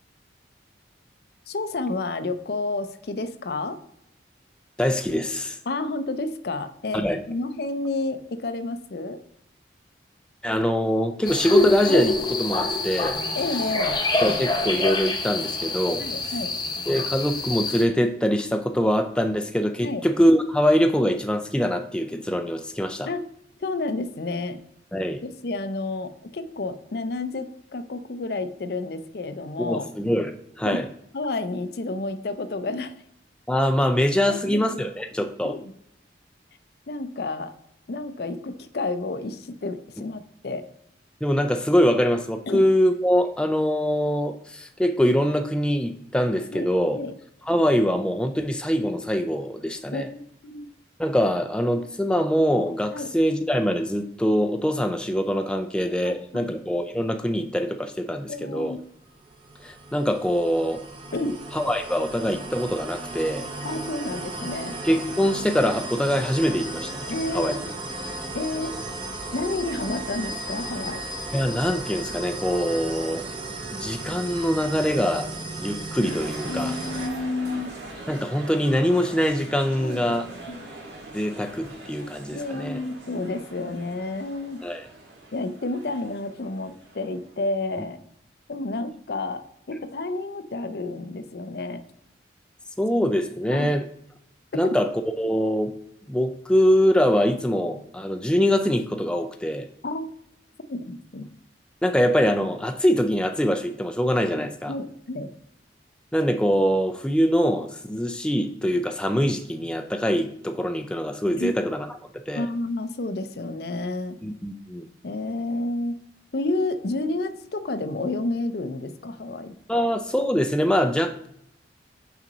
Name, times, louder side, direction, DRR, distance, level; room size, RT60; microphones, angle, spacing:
voice 1, 1.5-3.8 5.7-9.2 13.3-14.0 16.0-16.5 19.8-20.0 23.1-23.2 23.6-24.6 25.2-29.8 30.6-30.8 31.1-32.9 34.3-34.9 35.4-35.6 36.9-37.5 37.9-40.7 42.5-42.6 46.5-47.1 49.9-50.7 52.9-53.1 56.0-56.5 58.3-58.8 61.1-61.4 63.6-64.8 67.1-67.6 68.3-68.8 69.3-71.0 76.5-77.7 79.8-80.7 82.3-84.6 85.3-88.0 88.5-91.8 93.5-93.8 94.6-94.8 99.8-100.1 100.7-101.4 104.3-105.3 111.4-111.6 112.3-114.2 115.0-116.0 116.3-119.8, left 2 dB, 60° left, 11 dB, 0.5 m, -30 dB
voice 2, 4.8-5.6 6.9-7.2 10.4-13.2 14.2-16.3 16.9-23.1 24.9-25.2 29.6-30.3 30.6-30.8 33.5-35.5 41.2-47.0 47.5-50.1 51.0-58.7 59.6-60.8 61.5-63.5 64.8-67.1 67.3-67.6 71.3-73.3 73.7-75.3 75.6-76.8 78.1-80.3 81.1-82.8 84.6-84.9 92.8-93.9 94.5-94.9 95.2-95.7 96.1-99.7 101.8-104.7 106.1-111.9 112.3-112.5 114.2-114.9 119.7-121.3, equal, 5° left, 6 dB, 0.3 m, -23 dB
sound 1, 11.3-17.8, left 2 dB, 25° left, 0.8 m, -25 dB
sound 2, 59.1-77.1, right 2 dB, 25° right, 0.8 m, -35 dB
sound 3, 76.0-87.8, right 2 dB, 75° right, 1.8 m, -42 dB
5.9 x 5.7 x 3.9 m, 0.74 s
head